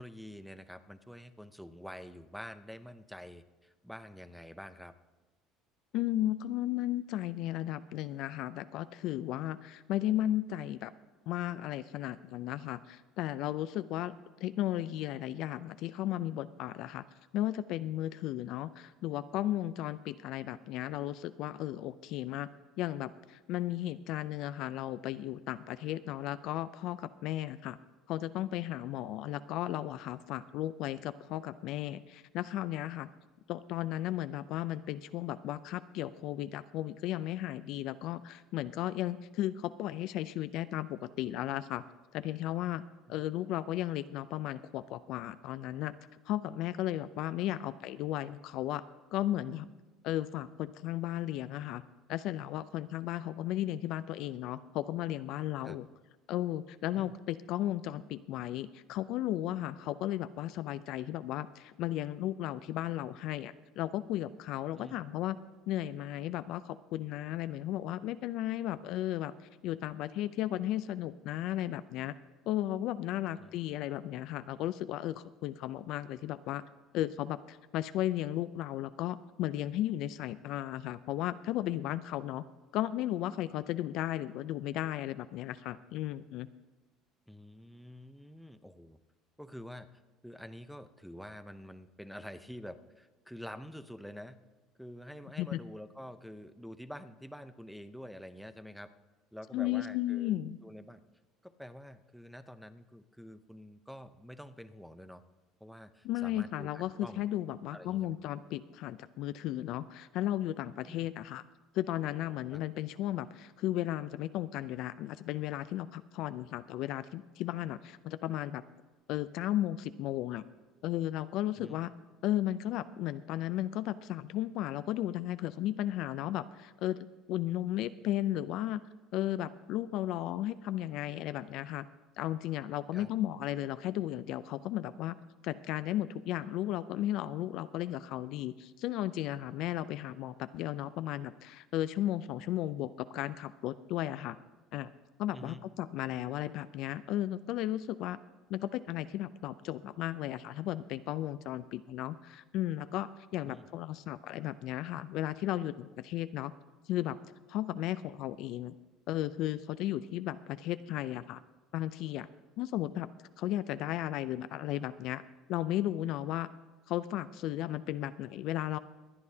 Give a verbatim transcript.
โลยีเนี่ยนะครับมันช่วยให้คนสูงวัยอยู่บ้านได้มั่นใจบ้างยังไงบ้างครับอืมก็มั่นใจในระดับหนึ่งนะคะแต่ก็ถือว่าไม่ได้มั่นใจแบบมากอะไรขนาดนั้นนะคะแต่เรารู้สึกว่าเทคโนโลยีหลายๆอย่างอะที่เข้ามามีบทบาทอะค่ะไม่ว่าจะเป็นมือถือเนาะหรือว่ากล้องวงจรปิดอะไรแบบเนี้ยเรารู้สึกว่าเออโอเคมากอย่างแบบมันมีเหตุการณ์หนึ่งอะค่ะเราไปอยู่ต่างประเทศเนาะแล้วก็พ่อกับแม่อะค่ะเขาจะต้องไปหาหมอแล้วก็เราอะค่ะฝากลูกไว้กับพ่อกับแม่แล้วคราวเนี้ยค่ะ ตตอนนั้นน่ะเหมือนแบบว่ามันเป็นช่วงแบบว่าคาบเกี่ยวโควิดอะโควิดก็ยังไม่หายดีแล้วก็เหมือนก็ยังคือเขาปล่อยให้ใช้ชีวิตได้ตามปกติแล้วล่ะค่ะแต่เพียงแค่ว่าเออลูกเราก็ยังเล็กเนาะประมาณขวบกว่าๆตอนนั้นน่ะพ่อกับแม่ก็เลยแบบว่าไม่อยากเอาไปด้วยเขาอะก็เหมือนแบบเออฝากคนข้างบ้านเลี้ยงอะค่ะแล้วเสร็จแล้วอะคนข้างบ้านเขาก็ไม่ได้เลี้ยงที่บ้านตัวเองเนาะเขาก็มาเลี้ยงบ้านเราครับเออแล้วเราติดกล้องวงจรปิดไว้เขาก็รู้อะค่ะเขาก็เลยแบบว่าสบายใจที่แบบว่ามาเลี้ยงลูกเราที่บ้านเราให้อะ เราก็คุยกับเขาเราก็ถามเขาว่าเหนื่อยไหมแบบว่าขอบคุณนะอะไรเหมือนเขาบอกว่าไม่เป็นไรแบบเออแบบอยู่ต่างประเทศเที่ยวกันให้สนุกนะอะไรแบบเนี้ยเออเขาก็แบบน่ารักดีอะไรแบบเนี้ยค่ะเราก็รู้สึกว่าเออขอบคุณเขามากๆเลยที่แบบว่าเออเขาแบบมาช่วยเลี้ยงลูกเราแล้วก็เหมือนเลี้ยงให้อยู่ในสายตาอะค่ะเพราะว่าถ้าเผื่อไปอยู่บ้านเขาเนาะก็ไม่รู้ว่าใครเขาจะดูได้หรือว่าดูไม่ได้อะไรแบบเนี้ยค่ะอือฮึอืมโอ้โฮก็คือว่าคืออันนี้ก็ถือว่ามันมันเป็นอะไรที่แบบคือล้ำสุดๆเลยนะคือให้มาให้มาดูแล้วก็คือดูที่บ้านที่บ้านคุณเองด้วยอะไรอย่างเงี้ยใช่ไหมครับแล้วก็แบบว่าใช่คือดูๆในบ้านก็แปลว่าคือณตอนนั้นคือคือคุณก็ไม่ต้องเป็นห่วงด้วยเนาะเพราะว่าไม่สามารถดูค่ะเราก็คืผ่านกล้องอแค่ดูแบบว่าอะไรอย่างงี้ใช่ไหมกล้องวงจรปิดผ่านจากมือถือเนาะแล้วเราอยู่ต่างประเทศอะค่ะคือตอนนั้นน่ะเหมือนมันครับเป็นช่วงแบบคือเวลามันจะไม่ตรงกันอยู่แล้วมันอาจจะเป็นเวลาที่เราพักผ่อนค่ะแต่เวลาที่ที่บ้านอะมันจะประมาณแบบเออเก้าโมงสิบโมงอะเออเราก็รู้อือฮึสึกว่าเออมันก็แบบเหมือนตอนนั้นมันก็แบบสามทุ่มกว่าเราก็ดูได้เผื่อเขามีปัญหาเนาะแบบเอออุ่นนมไม่เป็นหรือว่าเออแบบลูกเราร้องให้ทำยังไงอะไรแบบเนี้ยค่ะ แต่เอาจริงๆอะเราก็ไม่ต้องครับบอกอะไรเลยเราแค่ดูอย่างเดียวเขาก็เหมือนแบบว่าจัดการได้หมดทุกอย่างลูกเราก็ไม่ร้องลูกเราก็เล่นกับเขาดีซึ่งเอาจริงๆอะค่ะแม่เราไปหาหมอแป๊บเดียวเนาะประมาณแบบเออชั่วโมงสองชั่วโมงบวกกับการขับรถด้วยอะค่ะอาก็แบบอือฮึว่าก็กลับมาแล้วอะไรแบบเนี้ยเออเราก็เลยรู้สึกว่ามันก็เป็นอะไรที่แบบตอบโจทย์มากๆเลยอะค่ะถ้าเผื่อมันเป็นกล้องวงจรปิดอะเนาะอืมแล้วก็อย่างแบบโทอืมรศัพท์อะไรแบบเนี้ยค่ะเวลาที่เราอยู่ต่างประเทศเนาะคือแบบพ่อกับแม่ของเราเองอะเออคือเขาจะอยู่ที่แบบประเทศไทยอะค่ะบางทีอะ ถ้าสมมุติแบบเขาอยากจะได้อะไรหรือแบบอะไรแบบเนี้ยเราไม่รู้เนาะว่าเขาฝากซื้ออะมันเป็นแบบไหนเวลาเรา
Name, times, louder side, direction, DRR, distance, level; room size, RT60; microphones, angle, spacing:
voice 1, 0.0-4.9 55.6-55.8 56.9-57.1 64.8-65.0 73.4-73.6 87.3-89.0 89.4-94.4 94.8-98.9 99.3-100.4 100.6-101.0 101.4-105.2 105.6-107.2 107.7-108.1 110.9-111.1 112.5-112.6 121.6-121.8 132.9-133.1 145.3-145.6 153.4-153.7, equal, ahead, 11 dB, 0.7 m, -47 dB
voice 2, 5.9-10.9 11.3-14.1 14.4-17.0 17.3-22.5 22.8-27.8 28.1-33.1 33.5-41.8 42.1-42.8 43.1-45.9 46.3-48.8 49.1-49.7 50.0-51.8 52.1-55.9 56.3-65.4 65.7-69.3 69.6-72.2 72.5-76.6 76.9-82.4 82.7-86.5 95.4-95.6 99.5-100.6 106.0-111.4 111.7-118.6 119.1-120.4 120.8-121.9 122.2-128.8 129.1-131.9 132.2-135.2 135.4-144.4 144.7-144.9 145.2-148.2 148.5-156.5 156.9-157.2 157.5-158.7 159.1-161.4 161.7-162.3 162.6-163.1 163.4-165.2 165.5-166.5 166.9-168.8, left 13 dB, 65° left, 14 dB, 0.4 m, -35 dB
24.0 x 9.7 x 2.8 m, 1.2 s
cardioid pair, 120°, 0 cm